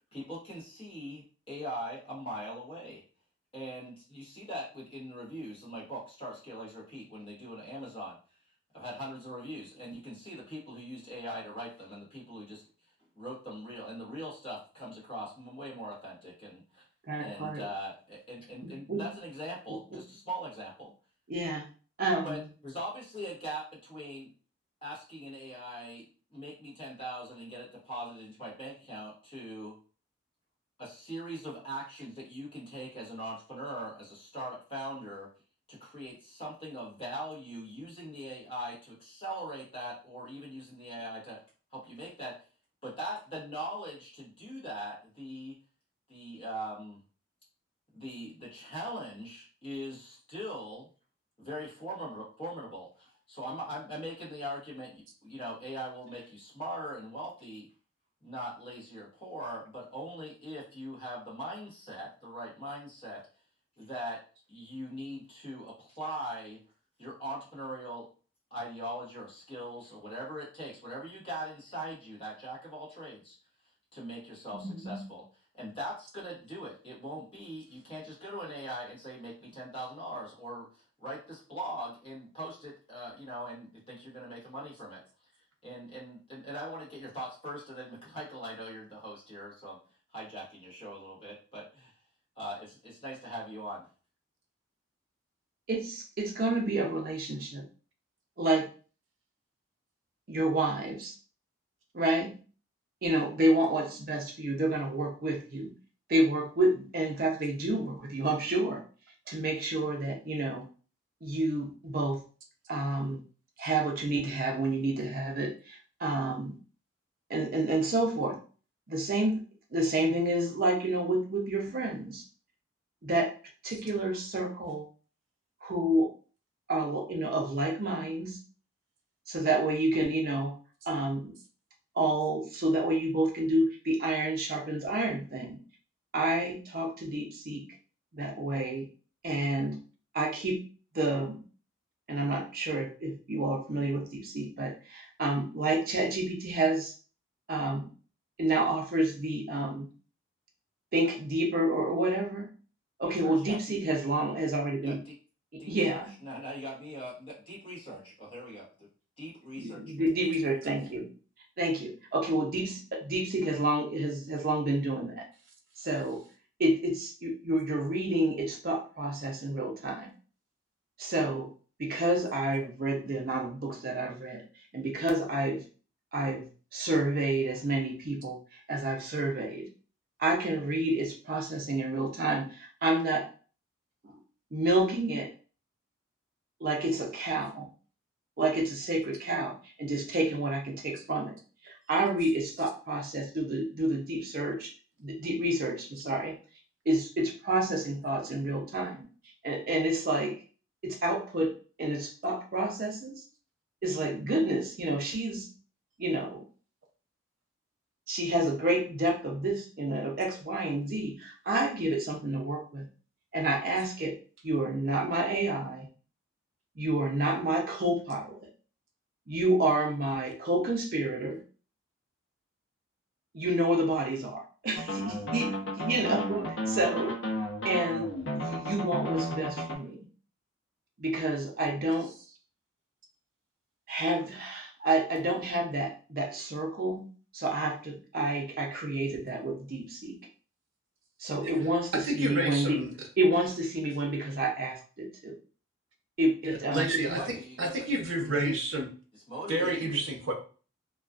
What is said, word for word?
people can see A I a mile away. And you see that in the reviews in my book, Start, Scale, Exit, Repeat, when they do it on Amazon. I've had hundreds of reviews, and you can see the people who used A I to write them and the people who just wrote them real. And the real stuff comes across way more authentic. And that's and, uh, and, and, and that's an example, just a small example. Yeah. Um, but there's obviously a gap between asking an A I, make me ten thousand and get it deposited into my bank account, to a series of actions that you can take as an entrepreneur, as a startup founder, to create something of value using the A I to accelerate that, or even using the A I to help you make that. But that the knowledge to do that, the the um, the the challenge is still very formidable. formidable. So I'm, I'm I'm making the argument, you know, A I will make you smarter and wealthy, not lazy or poor, but only if you have the mindset, the right mindset, that you need to apply your entrepreneurial ideology or skills or whatever it takes, whatever you got inside you, that jack of all trades, to make yourself mm-hmm. successful. And that's going to do it. It won't be, you can't just go to an A I and say, make me ten thousand dollars, or write this blog and post it, uh, you know, and think you're going to make money from it. And, and, and, and I want to get your thoughts first, and then Michael, I know you're the host here, so I'm hijacking your show a little bit, but uh, it's it's nice to have you on. It's it's going to be a relationship, like your wives, right? You know, they want what's best for you. They're going to work with you. They work with, and in fact, they do work with you, I'm sure, to make sure that, you know, you both um, have what you need to have when you need to have it, um, and, and, and so forth. The same the same thing is like, you know, with, with your friends, that particular circle who are, you know, of like minds, so that way you can, you know, um, all, so that way you both can do the iron sharpens iron thing. I talk to DeepSeek that way, and I keep the, and I'm not sure if you all are familiar with DeepSeek, but um, like ChatGPT has, um, it now offers the um, think deeper or whatever. Okay, well, DeepSeek has long, has already been, yeah. Deep, deep yeah. Research. Now, now you got me, uh, deep research. Oh, there we go. The deep research. Deep, deep research, thank you. Thank you. Okay, well, Deep, DeepSeek has long has, has long been doing that. So it, it's you're you're reading its thought process in real time. So because I've read the amount of books that I've read, and because I've I've surveyed as many people as I've surveyed, I can read its processing in real time. I'm not milking it like it's a cow, like it's a sacred cow, and just taking what I can take from it. I read its thought process through the through the deep search, the deep research. I'm sorry, it's it's processing thoughts in real time, and and it's like its output and its thought processes is like goodness. You know, she's you know she has a great depth of this, you know, of X, Y, and Z. I give it something to work with, and I ask it, "You are not my A I. You are not my co-pilot. You are my co-conspirator. You know where the bodies are." you, you know, so, and you want what's best for me, because I don't have, I, I don't have that, that circle. So I have to, I, I created that with DeepSeek. So it wants to I see me win. Some... It wants to see me win because I asked it to. It, it, yeah, Lacey, I think I think you've raised some very interesting questions.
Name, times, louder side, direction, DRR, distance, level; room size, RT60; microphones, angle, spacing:
voice 1, 0.1-3.0 3.5-8.1 8.7-12.6 13.2-16.9 17.2-20.9 22.2-24.3 24.8-29.7 30.8-35.3 35.7-41.4 41.7-42.4 42.8-45.6 46.1-47.0 47.9-50.9 51.4-57.7 58.2-63.2 63.8-64.2 64.5-66.6 67.0-68.1 68.5-73.4 73.9-75.2 75.5-85.0 85.6-89.8 90.1-91.9 92.4-93.8 153.0-153.8 154.8-155.1 155.6-158.9 159.2-160.0 247.1-247.7 248.0-248.1 249.1-250.1, equal, 25° left, -5 dB, 0.9 m, -41 dB
voice 2, 17.1-17.6 18.9-19.0 21.3-21.7 22.0-22.4 74.5-75.0 95.7-97.6 98.4-98.7 100.3-101.1 101.9-102.4 103.0-105.7 106.1-108.8 109.3-110.6 111.2-112.2 112.7-113.2 113.6-116.6 117.3-118.4 118.9-119.4 119.7-122.2 123.0-123.3 123.6-124.8 125.6-126.1 126.7-128.4 129.3-130.6 130.9-131.3 132.0-135.6 136.1-137.6 138.1-138.9 139.2-139.8 140.1-140.6 140.9-141.4 142.1-146.9 147.5-147.9 148.4-149.9 150.9-152.5 153.0-155.0 155.7-156.1 159.6-161.1 161.6-165.2 165.8-166.2 166.6-170.1 171.0-171.5 171.8-174.4 174.7-175.6 176.1-179.7 180.2-183.3 184.0-184.2 184.5-185.3 186.6-187.7 188.4-189.5 189.8-191.3 191.6-194.7 195.0-196.3 196.9-199.0 199.4-200.3 200.8-203.2 203.8-205.5 206.0-206.4 208.1-212.9 213.3-214.2 214.4-215.9 216.8-218.3 219.3-221.4 223.3-227.1 227.6-230.0 231.0-232.1 233.9-237.1 237.3-240.2 241.2-242.8 243.2-245.4 246.2-247.2 248.3-248.5, right 1 dB, 50° right, 0 dB, 0.5 m, -29 dB
sound 1, 224.8-229.8, equal, 75° left, 0.6 m, -34 dB
voice 3, 241.9-242.9 246.4-247.2 247.6-248.9 249.5-250.3, right 1 dB, 90° right, 2 dB, 0.6 m, -30 dB
2.3 x 2.3 x 2.4 m, 0.37 s
head